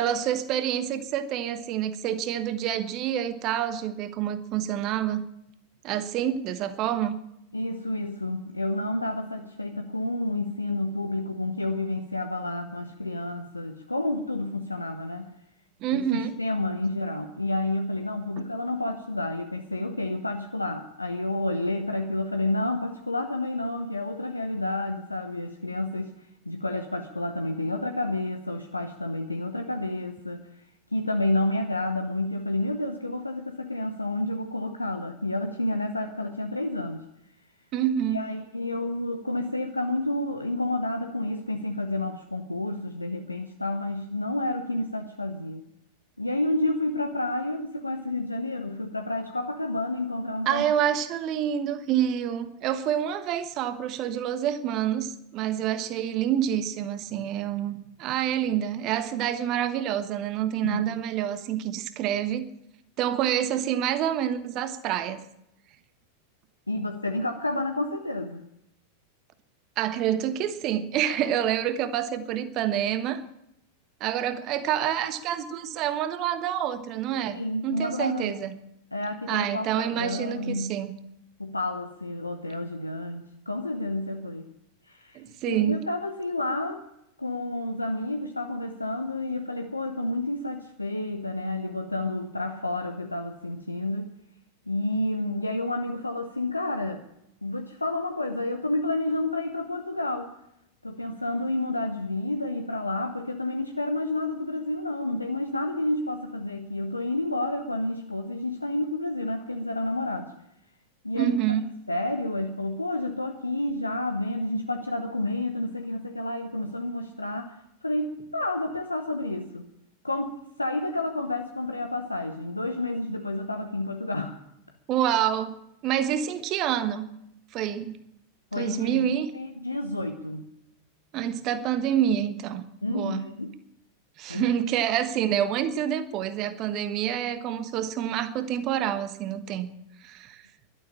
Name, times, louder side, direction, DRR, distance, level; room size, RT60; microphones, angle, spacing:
voice 1, 0.0-5.2 5.8-7.2 15.8-16.3 18.4-18.5 37.7-38.3 50.4-62.5 63.0-65.2 69.8-73.2 74.0-77.4 77.6-78.5 79.3-80.9 85.1-85.8 111.1-111.7 124.9-125.6 125.8-127.1 127.5-128.0 128.5-129.3 131.1-132.6 132.9-133.2 134.2-139.7 140.0-140.4, right 10 dB, 40° right, 11 dB, 1.2 m, -27 dB
voice 2, 7.5-15.3 15.9-30.6 30.9-37.0 38.1-45.6 46.2-50.6 60.6-60.9 66.7-68.5 77.3-78.5 78.9-80.8 81.4-84.5 84.9-85.2 85.5-86.8 87.2-94.1 94.7-97.0 97.4-100.3 100.8-110.3 111.0-111.4 111.9-117.5 117.8-119.7 120.0-124.4 125.9-126.0 128.5-130.5 132.8-133.6 134.3-134.5, left 2 dB, 85° left, 6 dB, 0.9 m, -30 dB
12.0 x 12.0 x 8.7 m, 0.81 s
figure-of-eight pair, 90°, 0 cm